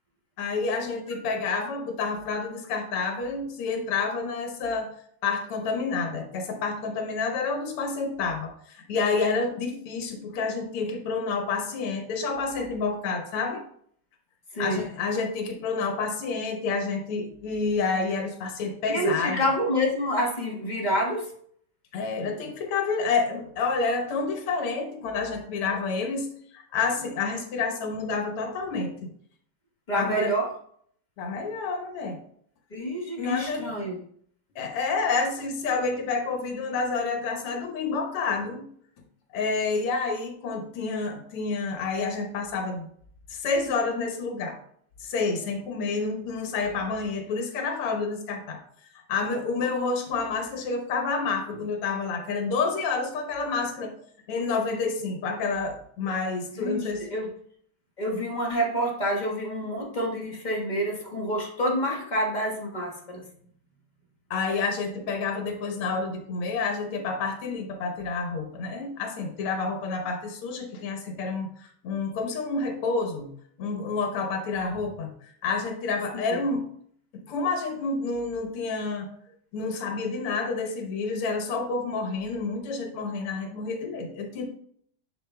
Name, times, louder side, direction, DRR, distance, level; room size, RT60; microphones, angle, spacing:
voice 1, 0.4-4.9 5.2-13.6 14.6-19.5 21.9-29.1 29.9-30.3 31.2-32.2 33.2-33.8 34.6-38.7 39.3-42.9 43.3-44.6 45.0-48.6 49.1-54.0 54.3-57.1 64.3-73.3 73.6-76.7 77.3-79.1 79.5-84.5, left 4 dB, 90° left, 4 dB, 1.9 m, -29 dB
voice 2, 14.5-14.8 18.9-21.3 29.9-30.5 32.7-34.0 56.5-57.3 58.0-63.2 76.1-76.4, equal, 25° left, -1 dB, 1.0 m, -28 dB
10.0 x 5.2 x 2.2 m, 0.63 s
omnidirectional pair, 2.4 m